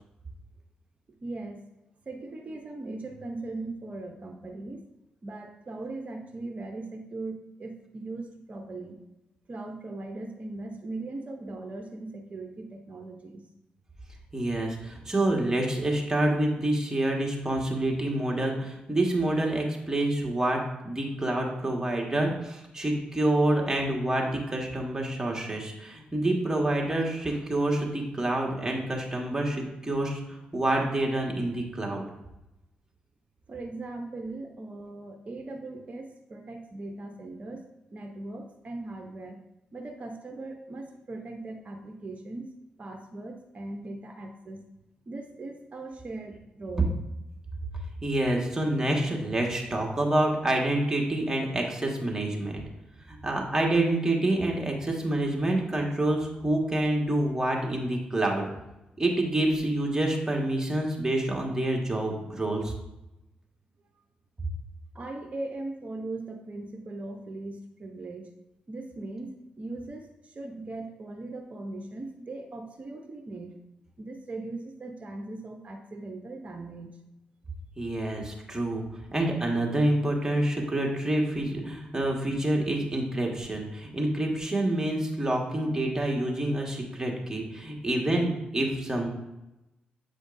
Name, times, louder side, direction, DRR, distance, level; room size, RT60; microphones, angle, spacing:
voice 1, 1.2-1.6 2.1-4.8 5.2-9.0 9.5-13.5 33.5-39.4 39.7-42.5 42.8-44.6 45.1-47.0 53.0-53.1 64.9-68.3 68.7-73.5 74.0-77.0, right 2 dB, 40° right, 4 dB, 0.7 m, -39 dB
voice 2, 14.3-32.0 48.0-52.6 53.1-58.5 59.0-62.8 77.8-78.8 79.1-89.1, right 1 dB, 20° right, -1 dB, 1.7 m, -27 dB
8.0 x 5.0 x 2.6 m, 0.94 s
supercardioid pair, 50°, 3 cm